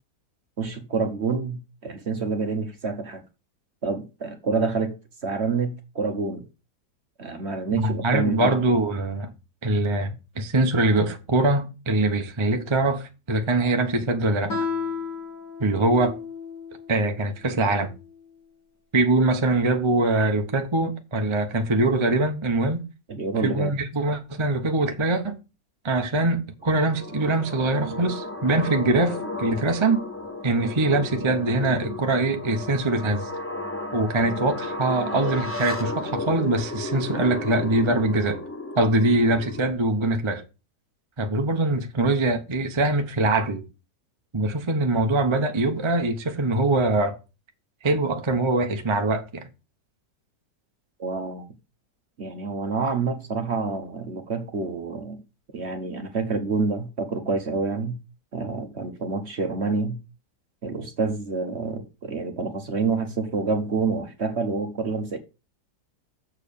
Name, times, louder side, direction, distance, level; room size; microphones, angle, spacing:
voice 1, 0.6-3.2 3.8-4.9 5.2-6.4 7.2-8.6 23.1-23.7 51.0-51.5 52.2-55.2 55.5-58.0 58.3-60.0 60.6-65.2, right 4 dB, 45° right, 1.1 m, -27 dB
voice 2, 7.7-9.3 9.6-14.5 15.6-16.2 16.9-17.9 18.9-22.8 23.4-25.4 25.8-30.0 30.4-33.3 33.9-38.4 38.8-40.4 41.2-43.6 44.3-47.2 47.8-49.5, right 2 dB, 20° right, 0.8 m, -23 dB
Guitar, 14.5-16.9, left 5 dB, 85° left, 3.5 m, -32 dB
sound 1, 26.6-39.7, left 2 dB, 10° left, 1.0 m, -34 dB
7.1 x 4.6 x 6.9 m
omnidirectional pair, 1.8 m